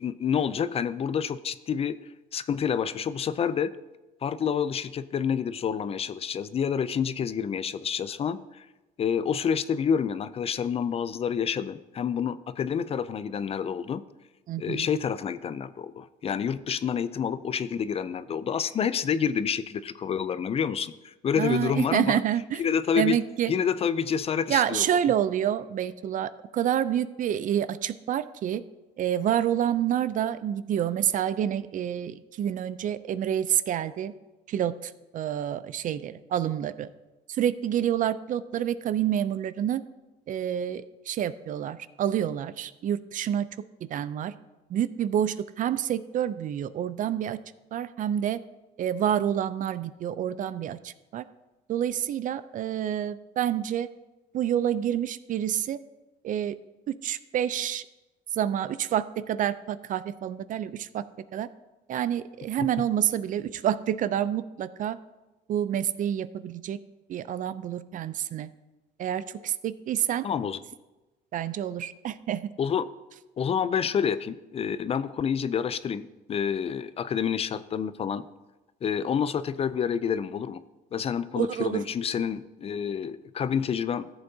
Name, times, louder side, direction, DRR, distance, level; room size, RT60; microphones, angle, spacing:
voice 1, 0.0-2.0 2.3-3.7 4.2-8.7 9.0-14.0 14.6-22.2 22.6-23.2 23.5-25.0 62.6-62.7 70.2-70.6 72.6-72.9 73.4-78.3 78.8-80.6 80.9-84.1, left 7 dB, 35° left, 14 dB, 0.4 m, -28 dB
voice 2, 14.5-14.9 21.4-22.6 23.0-23.5 24.5-28.6 29.0-34.1 34.5-36.9 37.3-39.8 40.3-43.5 43.9-44.3 44.7-47.4 47.7-48.4 48.8-51.2 51.7-53.9 54.3-55.8 56.2-56.6 56.9-57.8 58.3-61.1 61.3-61.5 61.9-65.0 65.5-66.8 67.1-68.5 69.0-70.3 71.3-72.5 81.4-81.8, right 10 dB, 50° right, 15 dB, 0.4 m, -28 dB
14.0 x 7.9 x 2.8 m, 1.1 s
cardioid pair, 110°, 17 cm